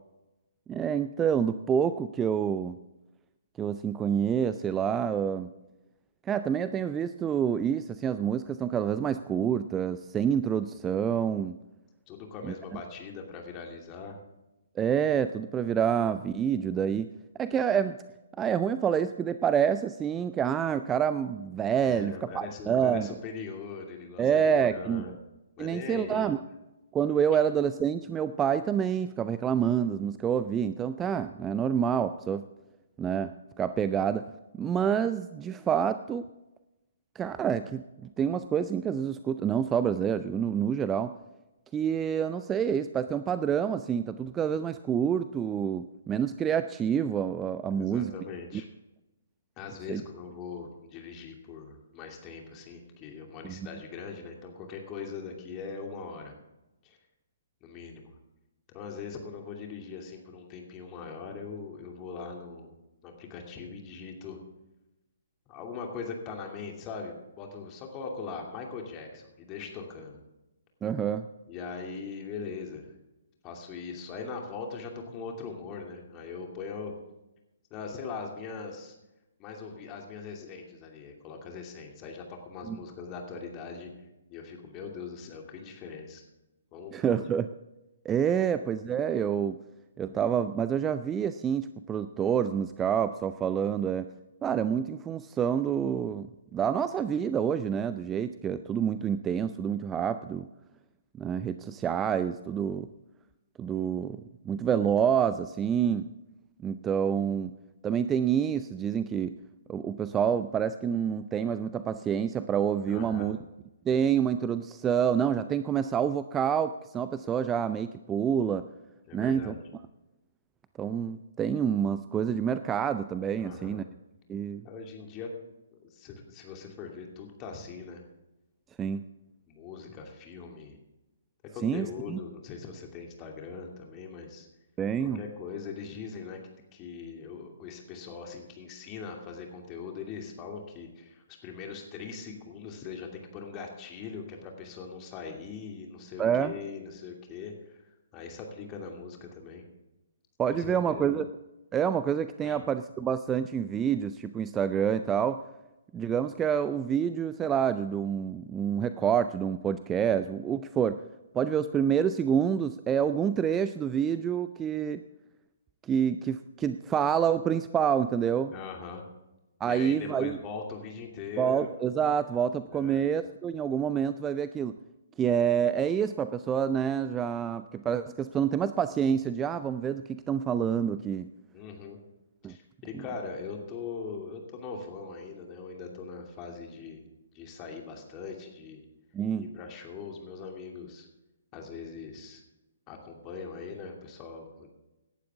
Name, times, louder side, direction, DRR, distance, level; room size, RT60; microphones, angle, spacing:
voice 1, 0.7-2.8 3.6-5.5 6.3-11.6 12.5-12.6 14.8-17.1 17.4-18.0 18.4-23.2 24.2-25.1 25.6-26.4 26.9-32.5 33.0-34.3 34.6-36.3 37.2-41.1 41.7-48.1 48.5-48.6 49.9-50.0 53.4-53.7 70.8-71.3 82.7-82.8 86.9-87.5 88.1-89.6 90.0-94.1 94.4-100.5 101.2-102.9 103.6-106.0 106.6-107.6 107.8-109.4 109.7-113.4 113.9-118.7 119.1-119.5 120.8-123.8 124.3-124.6 128.8-129.0 131.6-132.2 134.8-135.2 146.2-146.5 150.4-151.3 151.7-155.4 155.9-161.0 161.3-165.0 165.9-168.5 169.6-170.4 171.4-174.8 175.2-181.3 182.4-182.6 189.1-189.5, right 8 dB, 15° right, 12 dB, 0.4 m, -27 dB
voice 2, 12.1-14.2 21.8-25.1 25.6-26.3 47.7-48.6 49.6-56.3 56.8-57.0 57.6-58.1 58.7-62.7 63.0-64.4 65.5-70.2 71.5-72.9 73.4-76.9 77.7-78.9 79.4-83.9 84.3-86.3 86.7-87.2 88.4-88.6 112.9-113.3 119.1-119.6 123.4-123.8 124.6-125.3 125.7-128.0 129.5-130.8 131.5-134.5 135.0-136.4 136.7-147.8 148.1-149.6 150.5-151.1 152.4-152.6 168.5-169.0 169.7-171.7 172.7-173.0 181.5-182.0 182.5-187.0 187.3-188.8 189.4-191.1 191.5-192.4 192.9-194.7, left 5 dB, 25° left, 2 dB, 2.7 m, -41 dB
17.5 x 11.5 x 3.7 m, 1.0 s
figure-of-eight pair, 130°, 0 cm